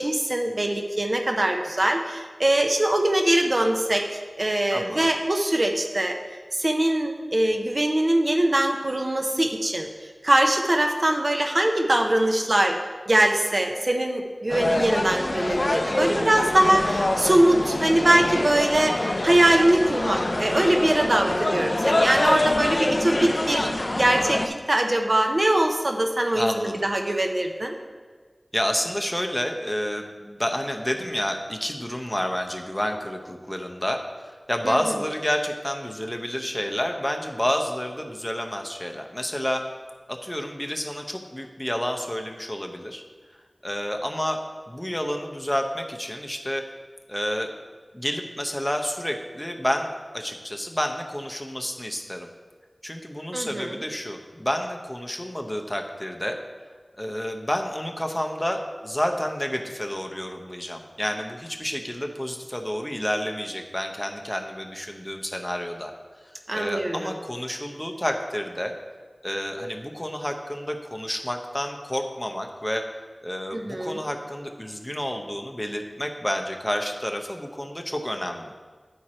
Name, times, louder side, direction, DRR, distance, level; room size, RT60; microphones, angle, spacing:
voice 1, 0.0-6.2 6.5-9.9 10.2-12.8 13.1-27.8 34.6-34.8 53.3-53.8 66.5-67.2 73.5-74.0, right 1 dB, 50° right, 4 dB, 0.7 m, -22 dB
voice 2, 4.7-5.1 18.1-18.2 26.3-26.8 28.5-39.6 40.1-43.0 43.6-44.4 44.7-46.6 47.1-47.5 47.9-52.3 52.8-56.3 57.0-65.9 66.2-68.7 69.2-72.8 73.2-78.5, equal, 10° left, 3 dB, 0.7 m, -29 dB
sound 1, 14.5-24.5, left 2 dB, 45° left, 0.4 m, -25 dB
9.9 x 4.6 x 4.2 m, 1.5 s
wide cardioid pair, 55°, 0 cm